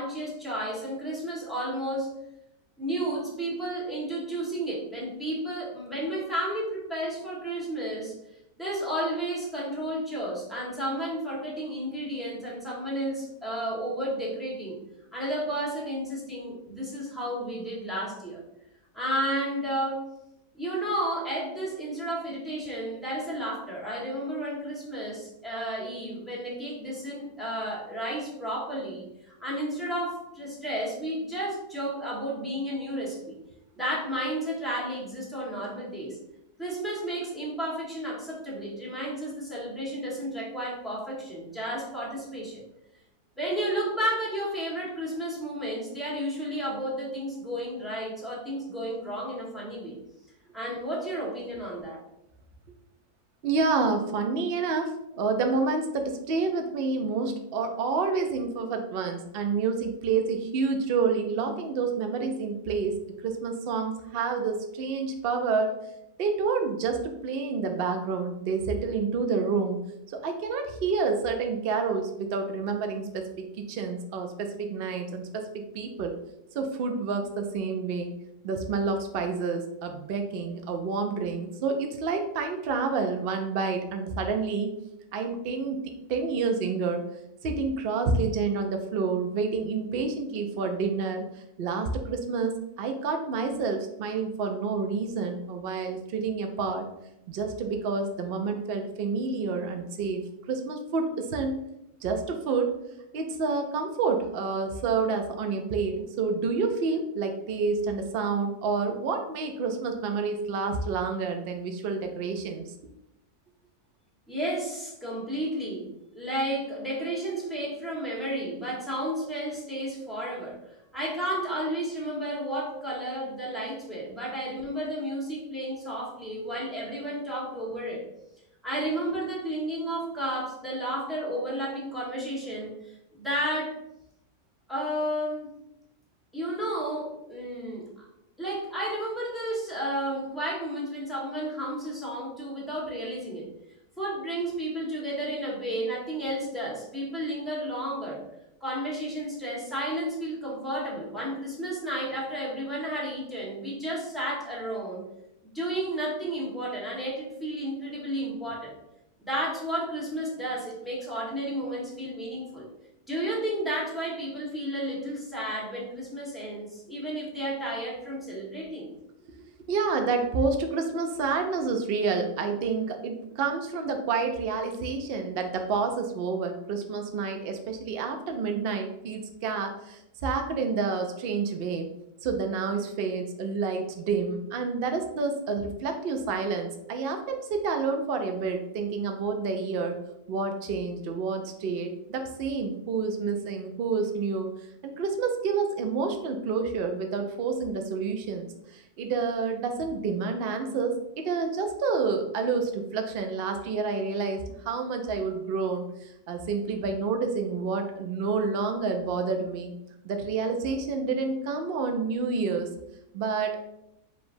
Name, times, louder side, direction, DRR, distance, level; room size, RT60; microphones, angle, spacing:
voice 1, 0.0-2.1 2.8-8.1 8.6-14.8 15.1-18.4 18.9-20.0 20.5-33.4 33.8-36.2 36.6-42.6 43.4-50.0 50.5-52.0 114.3-115.9 116.1-120.6 120.9-128.0 128.6-132.7 133.1-133.8 134.7-135.5 136.3-138.0 138.4-143.5 144.0-148.2 148.6-155.0 155.5-158.7 159.2-162.7 163.1-168.9, right 1 dB, ahead, -6 dB, 1.2 m, -32 dB
voice 2, 53.4-65.7 66.2-69.8 70.1-76.1 76.5-78.1 78.4-84.7 85.1-85.8 86.1-87.0 87.4-91.2 91.6-96.8 97.3-100.2 100.5-101.5 102.0-102.7 103.1-112.6 169.7-181.9 182.2-190.0 190.3-194.5 194.8-209.7 210.0-212.7 213.1-213.6, right 4 dB, 75° right, 5 dB, 0.5 m, -29 dB
4.8 x 3.3 x 2.6 m, 0.83 s
omnidirectional pair, 1.7 m